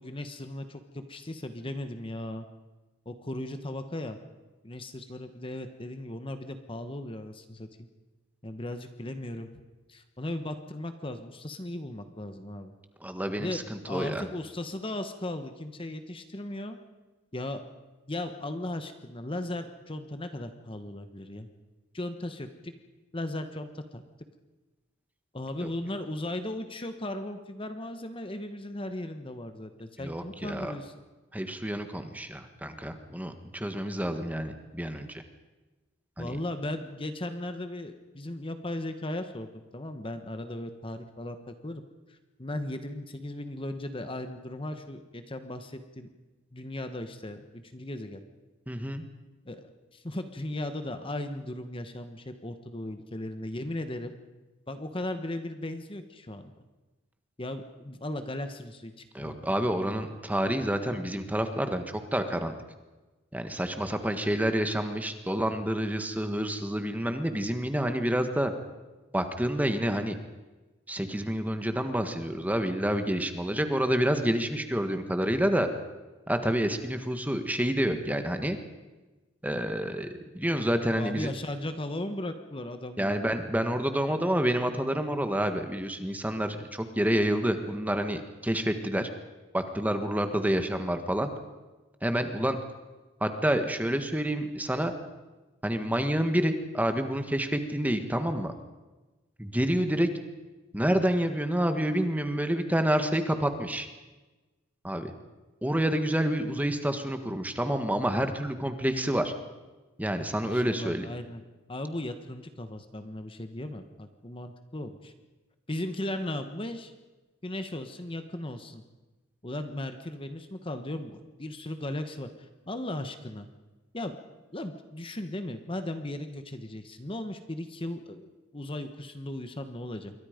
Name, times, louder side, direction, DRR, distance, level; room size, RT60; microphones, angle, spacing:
voice 1, 0.0-2.5 3.0-4.2 4.6-7.9 8.4-9.5 9.9-12.7 13.4-16.8 17.3-17.6 18.1-21.5 21.9-22.7 23.1-24.0 25.3-30.9 36.2-41.8 42.1-46.1 46.5-48.2 49.4-54.1 54.7-56.5 57.4-59.4 59.8-60.0 80.9-83.1 110.4-111.4 111.7-115.1 115.7-116.9 117.4-118.8 119.4-123.5 123.9-124.1 124.5-128.3 128.5-130.1, left 1 dB, 25° left, 8 dB, 1.3 m, -37 dB
voice 2, 13.0-14.2 25.6-25.7 30.0-30.8 31.3-35.2 36.2-36.4 48.7-49.0 59.1-62.5 63.3-68.5 69.1-70.2 70.9-75.7 76.3-78.6 79.4-81.3 83.0-89.1 89.5-91.3 92.0-92.6 93.2-94.9 95.6-98.5 99.4-100.1 100.7-103.9 104.8-105.1 105.6-109.3 110.0-111.1, right 1 dB, 10° right, 7 dB, 1.5 m, -28 dB
27.0 x 23.5 x 5.2 m, 1.2 s
head